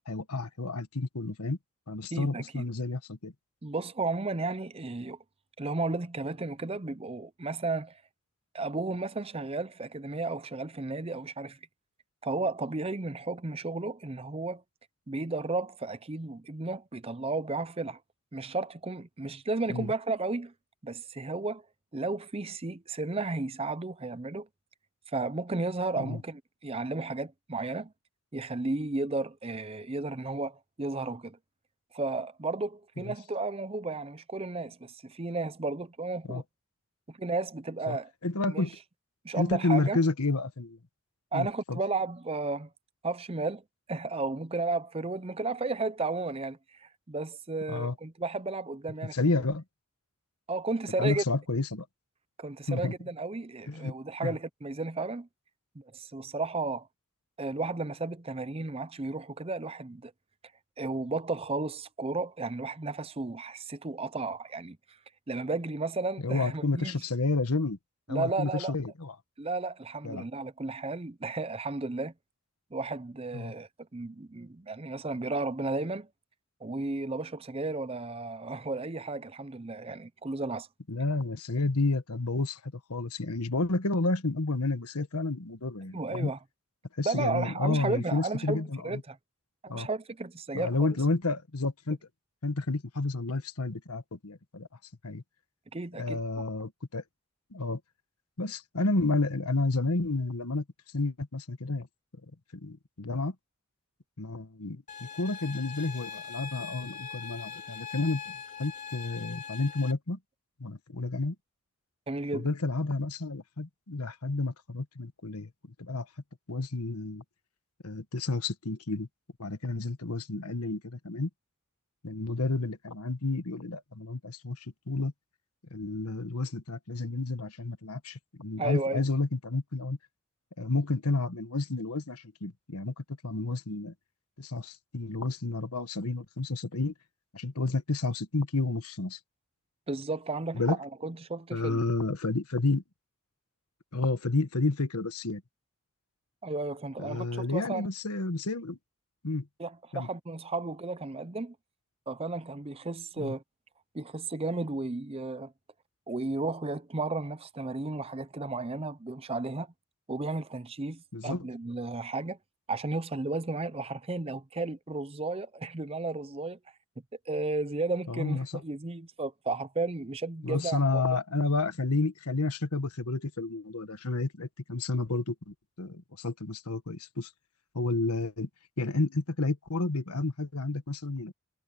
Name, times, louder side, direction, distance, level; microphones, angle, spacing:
voice 1, 0.1-1.6 1.9-3.3 19.7-19.9 26.0-26.2 33.0-33.1 36.3-36.4 37.9-38.0 38.2-38.8 39.3-40.8 41.3-41.8 47.7-47.9 49.1-49.6 51.0-51.8 52.7-52.9 53.7-53.9 54.2-54.4 66.2-67.8 68.1-69.1 70.0-70.3 73.3-73.5 80.9-86.3 87.0-89.0 89.7-89.9 90.5-92.0 92.4-94.7 95.0-95.2 95.9-97.0 97.5-97.8 98.4-100.6 100.9-101.9 102.5-103.3 104.2-110.2 110.6-111.3 112.3-115.5 115.8-116.1 116.5-117.2 117.8-119.1 119.4-121.3 122.0-125.1 125.7-130.0 130.6-133.9 134.4-136.9 137.3-139.2 140.5-140.8 141.5-142.8 143.9-145.4 147.0-148.8 149.2-149.5 149.9-150.1 153.2-153.3 161.1-161.5 168.1-168.6 170.4-177.3 177.7-178.5 178.8-181.3, left 3 dB, 90° left, 1.5 m, -31 dB
voice 2, 2.1-2.7 3.6-5.2 5.6-8.0 8.5-11.6 12.2-14.6 15.1-18.0 18.3-20.5 20.8-21.6 21.9-24.5 25.1-27.9 28.3-31.4 31.9-36.4 37.1-38.1 38.5-38.7 39.2-40.0 41.3-42.7 43.0-43.6 43.9-49.2 50.5-51.2 52.4-55.3 55.8-56.9 57.4-60.1 60.8-64.8 65.3-67.0 68.1-68.7 69.4-72.1 72.7-76.1 76.6-80.7 85.9-86.4 87.0-89.2 89.6-90.9 95.7-96.2 112.1-112.5 128.6-129.0 139.9-141.9 146.4-147.9 149.6-151.5 152.1-153.4 153.9-155.5 156.1-159.7 160.1-162.4 162.7-166.6 167.3-171.0, right 3 dB, 25° right, 0.6 m, -33 dB
sound 1, 104.9-109.9, left 7 dB, 35° left, 4.1 m, -42 dB
head